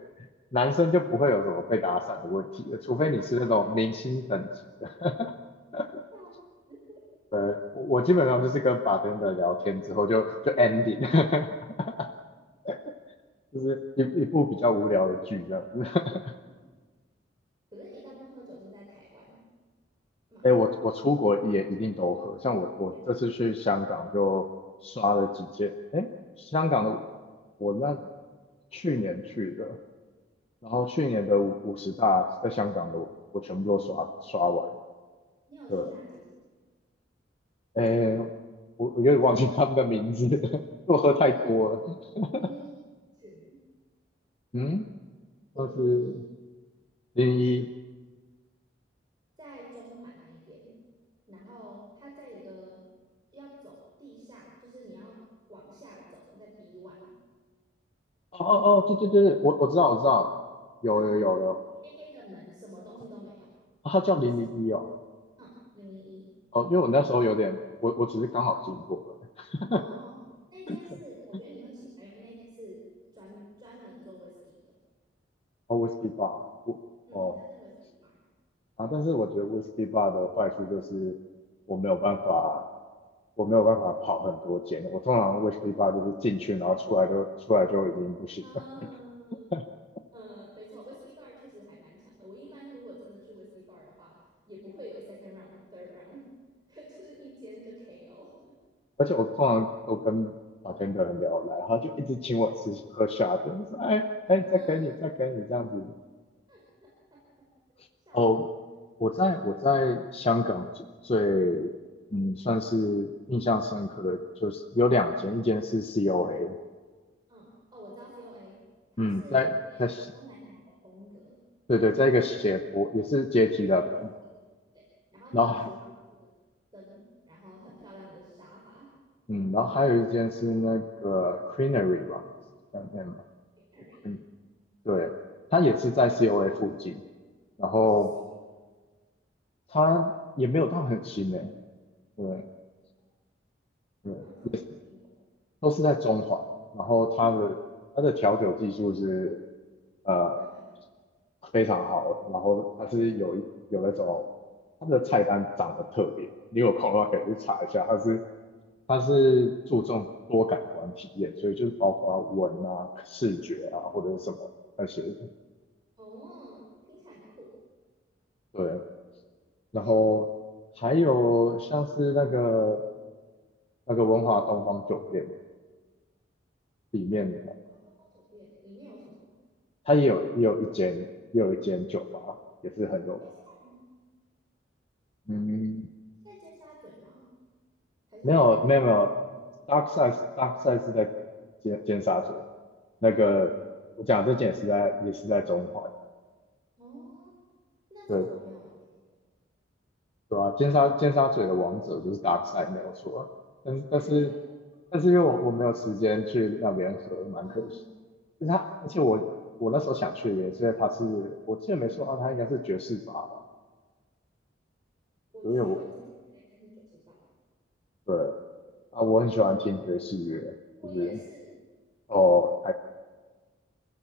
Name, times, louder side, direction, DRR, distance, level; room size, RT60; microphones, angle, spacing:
voice 1, 0.5-4.5 4.8-5.3 5.7-6.0 7.3-11.5 11.8-12.1 12.6-12.8 13.5-16.3 20.4-24.5 24.8-26.1 26.4-27.0 27.6-28.0 28.7-29.8 30.6-34.7 35.7-35.9 37.7-38.3 38.8-42.3 44.5-44.9 45.6-46.1 47.2-47.7 58.3-60.3 60.8-61.6 63.8-64.9 66.5-69.9 70.7-70.8 75.7-76.8 77.1-77.3 78.8-81.2 81.7-82.7 83.4-88.4 89.5-89.6 99.0-100.3 100.6-105.9 108.1-108.5 109.0-111.7 112.1-116.6 119.0-119.5 119.8-120.1 121.7-123.9 125.3-125.7 129.3-132.2 132.7-133.2 134.0-134.2 134.9-135.1 135.5-137.0 137.6-138.1 139.7-141.5 142.2-142.5 144.0-144.2 144.5-144.6 145.6-146.5 146.7-147.5 147.9-149.4 150.0-150.5 151.5-153.4 153.7-154.3 154.8-158.2 158.9-164.5 164.8-165.3 168.5-168.8 169.7-170.3 170.8-172.8 173.9-175.3 176.9-177.4 179.9-181.1 181.3-182.4 182.8-183.2 185.3-185.9 188.2-189.1 189.7-191.1 191.6-192.4 193.0-193.5 194.0-195.9 198.1-198.2 200.3-203.3 203.6-204.3 204.9-207.7 208.4-209.3 209.6-213.4 215.4-215.8 218.1-218.4 218.9-220.5 220.9-221.1 222.1-222.7, left 2 dB, 35° left, 6 dB, 0.8 m, -26 dB
voice 2, 3.1-3.5 6.1-6.8 17.7-19.4 20.3-20.5 25.1-25.4 33.7-33.9 35.5-36.2 41.2-41.4 42.4-42.7 43.1-43.6 45.5-46.2 49.4-50.7 51.3-52.8 53.3-55.2 55.5-57.1 60.9-61.2 61.8-63.5 65.4-66.3 69.7-70.2 70.5-72.8 73.1-74.8 77.1-78.2 88.4-89.4 90.1-96.3 96.7-98.5 104.3-105.3 106.5-107.2 108.1-108.4 117.3-118.6 118.9-119.4 119.6-119.8 120.1-121.4 123.6-124.1 124.7-126.2 126.7-128.9 133.6-134.1 137.9-138.2 144.1-145.0 147.1-147.3 150.3-150.6 166.0-167.5 177.6-179.3 183.2-183.8 186.2-187.2 188.1-188.7 193.1-193.3 196.8-197.3 197.9-198.7 203.9-204.4 207.4-207.9 215.3-217.2 219.0-219.2 220.8-221.5, right 1 dB, 25° right, -3 dB, 4.6 m, -48 dB
28.5 x 16.0 x 7.3 m, 1.4 s
head